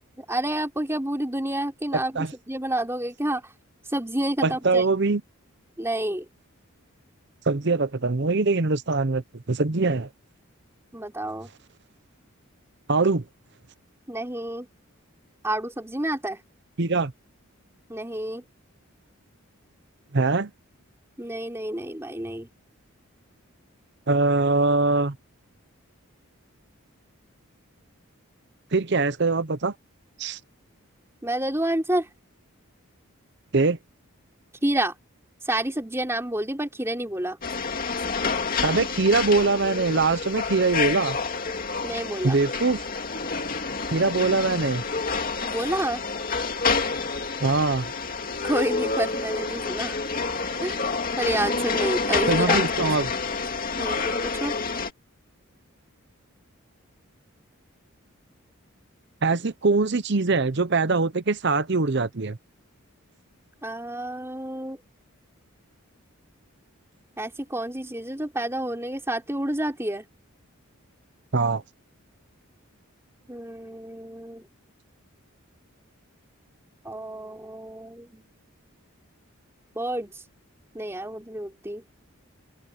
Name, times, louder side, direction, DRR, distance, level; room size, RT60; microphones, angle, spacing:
voice 1, 0.2-2.1 2.5-3.4 3.9-4.8 5.8-6.3 10.9-11.5 14.1-14.7 15.4-16.4 17.9-18.4 21.2-22.5 31.2-32.1 34.6-34.9 35.5-37.4 41.8-42.4 45.4-46.0 48.4-50.0 50.6-50.8 51.2-52.6 53.8-54.5 63.6-64.8 67.2-70.0 73.3-74.5 76.8-78.2 79.8-80.1 80.7-81.8, right 1 dB, 10° right, 3.5 m, -29 dB
voice 2, 1.9-2.3 4.4-5.2 7.5-10.1 12.9-13.2 16.8-17.1 20.1-20.5 24.1-25.2 28.7-29.7 30.2-30.4 33.5-33.8 38.6-41.2 42.2-42.8 43.9-44.8 47.4-47.9 52.3-53.1 59.2-62.4 71.3-71.6, right 3 dB, 50° right, 0.8 m, -22 dB
sound 1, 37.4-54.9, left 4 dB, 40° left, 2.4 m, -28 dB
open air
head